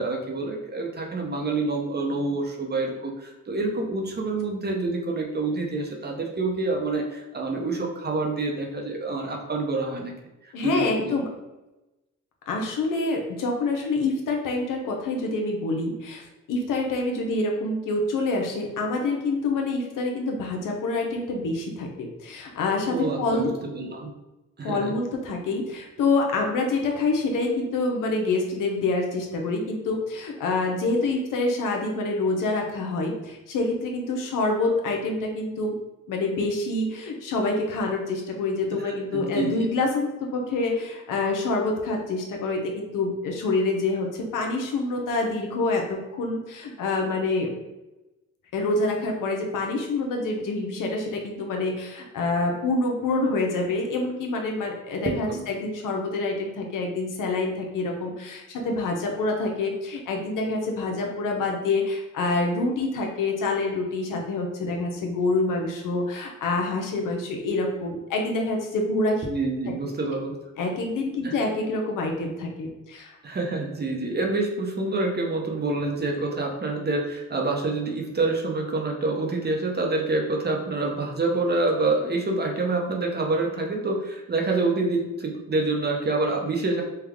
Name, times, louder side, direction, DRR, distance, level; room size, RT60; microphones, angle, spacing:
voice 1, 0.0-10.1 10.4-11.1 22.9-24.1 24.6-25.0 38.8-39.7 55.1-55.4 69.2-70.3 71.2-71.3 73.2-86.8, right 3 dB, 30° right, 1 dB, 0.7 m, -27 dB
voice 2, 10.5-11.3 12.5-16.2 16.5-23.5 24.6-35.7 36.1-47.5 48.5-69.2 70.6-73.2, left 3 dB, 75° left, 1 dB, 0.8 m, -26 dB
3.4 x 2.3 x 3.5 m, 1.0 s
cardioid pair, 70°, 32 cm